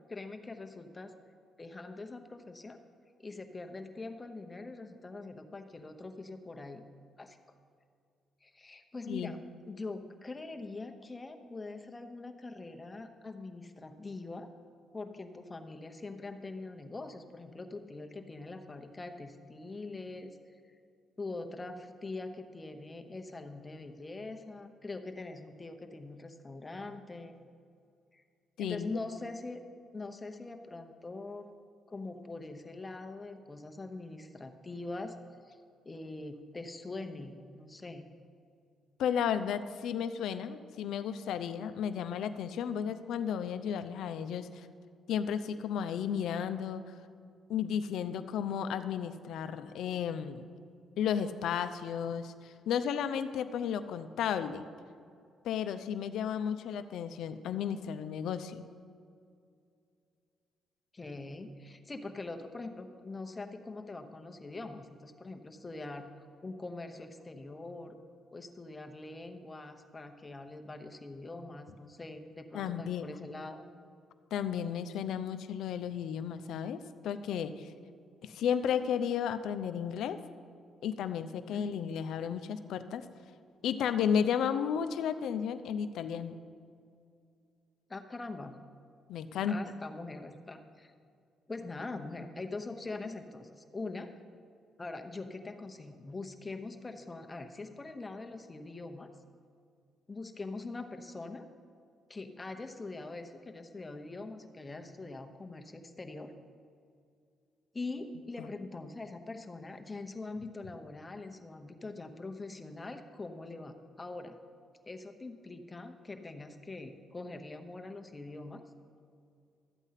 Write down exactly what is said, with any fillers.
Créeme que resultas dejando esa profesión y se pierde el tiempo, el dinero y resultas haciendo cualquier otro oficio por ahí básico. Pues mira, Sí, yo creería que puede ser alguna carrera administrativa, porque en tu familia siempre han tenido negocios. Por ejemplo, tu tío, el que tiene la fábrica de textiles, tu otra f- tía que tiene el salón de belleza, creo que tenés un tío que tiene un restaurante. Entonces, sí. no sé si, no sé si de pronto, como por ese lado de cosas administrativas, eh, te suene, no sé. Pues la verdad sí me suena, sí me gustaría, me llama la atención. Vos sabes, cuando voy a ayudarles a ellos, siempre estoy como ahí mirando, mi- diciendo cómo administrar em, los espacios, no solamente pues en lo contable, pero sí me llama mucho la atención administrar un negocio. Okay. Sí, porque el otro, por ejemplo, no sé a ti cómo te va con los idiomas. Entonces, por ejemplo, estudiar un comercio exterior o estudiar lenguas para que hables varios idiomas, no sé, de pronto también por También, ese lado. también me suena mucho lo de los idiomas, ¿sabes? Porque siempre he querido aprender inglés y también sé que el inglés abre muchas puertas y también me llama mucho la atención el italiano. Ah, caramba. Me Ah, encanta. esta mujer está. Pues nada, mujer, hay dos opciones entonces. Una, ahora, ¿yo qué te aconsejo? Busquemos personas, a ver, si es por el lado de los idiomas, busquemos una persona que haya estudiado eso, que haya estudiado idiomas, que haya estudiado comercio exterior. Y le Mm. preguntamos a esa persona ya en su ámbito laboral, en su ámbito ya profesional, cómo le va. Ahora, eso te implica que tengas que cogerle amor a los idiomas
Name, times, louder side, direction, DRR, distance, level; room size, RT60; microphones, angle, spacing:
voice 1, 0.1-1.1 1.6-2.8 3.2-6.8 7.2-7.4 8.4-9.4 9.7-14.5 14.9-20.4 21.2-27.4 28.1-28.2 28.6-29.6 29.9-31.5 31.9-35.2 35.4-35.6 35.8-38.1 60.9-68.0 68.3-73.7 81.5-81.9 87.9-88.6 89.4-90.9 91.5-94.1 94.8-99.1 100.1-101.5 102.1-106.3 107.7-114.4 114.8-118.6, left 3 dB, 25° left, 6 dB, 0.9 m, -43 dB
voice 2, 28.6-29.0 39.0-44.7 45.1-46.9 47.5-50.5 51.0-54.6 55.4-58.7 72.5-73.1 74.3-77.7 78.2-80.2 80.8-83.0 83.6-86.4 89.1-89.6 108.4-108.5, left 8 dB, 80° left, 11 dB, 0.6 m, -33 dB
13.5 x 8.2 x 5.8 m, 2.4 s
cardioid pair, 90°, 0 cm